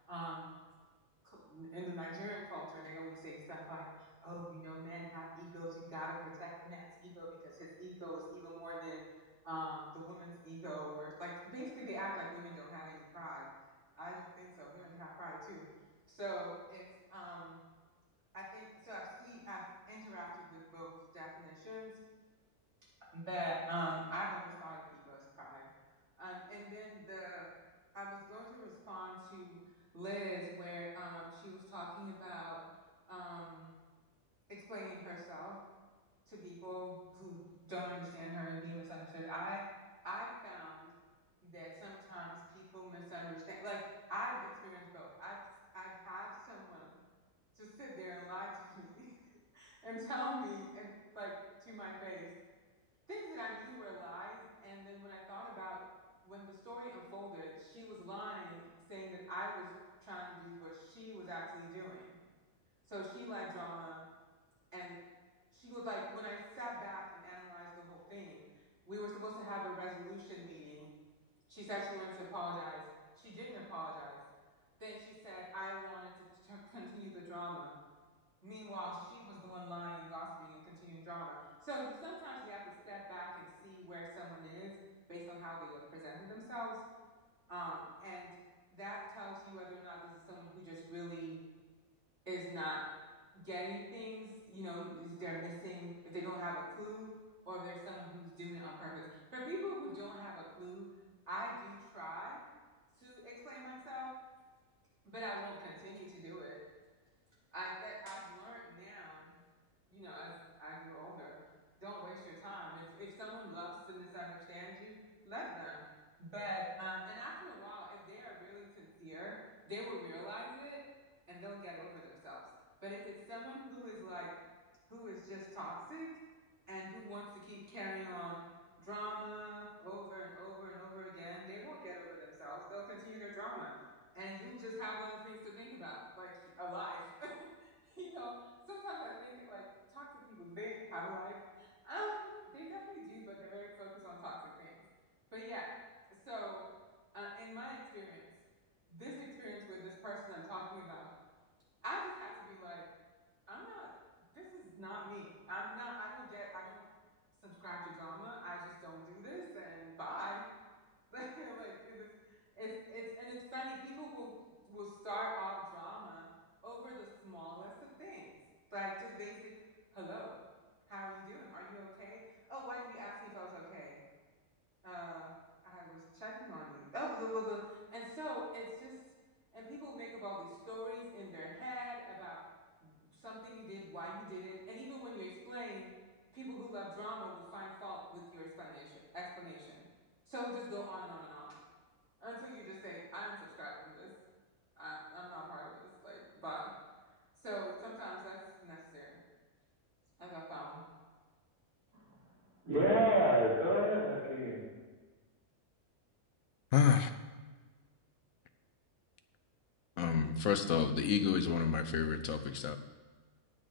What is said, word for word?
Um, in the Nigerian culture, they always say stuff like, oh, you know, men have egos, you gotta protect Net's ego because his ego is even more than um, the woman's ego, or like, basically they act like women don't have any pride. I don't think so, women have pride too. So it's, um, I think, so I've seen, I've interacted with both definitions that um, I've always thought of ego as pride. Um, and then the, I was going to respond to Liz where um, she was talking about um, explaining herself to people who don't understand her and being misunderstood. I, I found that sometimes people misunderstand, like I've experienced both. I've, I've had someone to sit there and lie to me and tell me, and, like to my face, things that I knew were lies, and then when I thought about when the story unfolded, she was lying, saying that I was trying to do what she was actually doing. So she liked drama, and she was like, when I sat back and analyzed the whole thing, we were supposed to have a resolution meeting. She said she wanted to apologize. She didn't apologize. Then she said, I wanted to continue the drama. Meanwhile, she was the one lying, gossiping, and continuing drama. So sometimes you have to step back and see where someone is based on how they presented themselves. Um, and that tells you whether or not this is someone who just really is not getting things, you know, if they're missing, if they don't have a clue, or if there's someone who's doing it on purpose. For people who don't have a clue, I do try to explain myself, but I won't continue to do it. I, that I've learned now, you know, as I grow older, don't waste your time. If, if someone loves to misunderstand you, let them. But, um, and after a while, if they are really sincere, they will realize it, and they'll get over themselves. But if it's someone who is like, who is just toxic, and who wants to keep carrying on drama over and over and over again, they won't get over themselves. They'll continue their drama. And you just have other things to think about, like a life. You know, sometimes I think, like, talk to people, they have a life. Um, they definitely do, but they're very focused on toxic things. But yeah, so uh, in my experience, this experience with this person I'm talking about, I just have to be like, I'm not, this is not me. I'm not, I don't get, I don't subscribe to drama. I just don't do this, and bye. Like, it's, it's, it's, and it's funny, people will, will start off drama over the smallest of things. Like, just basic, hello, how are you doing? Are you okay? Oh, why did you ask me if I was okay? Uh, I was checking on you. Oh, blah, blah, blah. And so, it's just, and people make up all these stories in their head about something you did, why you did it, and even when you explain, people who love drama will find fault with your explanation. explanation. So just go on and on and on. Until you just say, I don't subscribe to this. I, I'm not part of this. Like, bye. So sometimes that's necessary. As I found. Yeah, go ahead. um, first off, the ego is one of my favorite topics that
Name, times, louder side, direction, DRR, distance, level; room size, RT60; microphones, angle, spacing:
voice 1, 0.1-0.5 1.2-9.1 9.4-13.5 13.9-15.6 16.1-16.8 17.1-17.6 18.3-22.0 23.1-25.7 26.2-27.5 27.9-29.6 29.9-32.6 33.1-33.7 34.5-35.6 36.3-39.6 40.0-40.9 41.4-43.8 44.1-45.4 45.7-47.0 47.6-49.1 49.5-51.3 51.6-52.3 53.1-55.8 56.2-58.6 58.9-59.7 60.0-62.2 62.9-64.0 64.7-65.0 65.5-68.4 68.9-70.9 71.5-72.8 73.2-74.2 74.8-76.1 76.4-77.7 78.4-84.7 85.1-86.8 87.5-88.3 88.7-91.4 92.3-92.8 93.3-97.1 97.5-100.9 101.3-102.4 103.0-104.1 105.0-106.6 107.5-109.4 109.9-111.4 111.8-115.0 115.2-115.8 116.2-119.3 119.7-120.8 121.3-122.4 122.8-124.3 124.9-126.1 126.7-128.4 128.8-133.7 134.1-138.4 138.7-139.7 139.9-144.8 145.3-145.7 146.3-146.6 147.1-148.2 148.9-151.1 151.8-152.8 153.5-153.9 154.3-156.8 157.4-160.4 161.1-164.3 164.7-166.3 166.6-168.4 168.7-169.5 169.9-170.4 170.9-172.2 172.5-174.0 174.8-175.3 175.6-178.9 179.5-182.4 182.8-185.9 186.3-189.9 190.3-191.6 192.2-194.1 194.8-196.7 197.4-199.2 200.2-200.8, equal, 50° right, -7 dB, 4.3 m, -45 dB
voice 2, 202.3-204.6, right 1 dB, 90° right, -6 dB, 4.1 m, -30 dB
voice 3, 206.7-207.1 210.0-212.8, left 7 dB, 75° left, 9 dB, 1.2 m, -30 dB
18.0 x 6.4 x 4.8 m, 1.3 s
omnidirectional pair, 1.5 m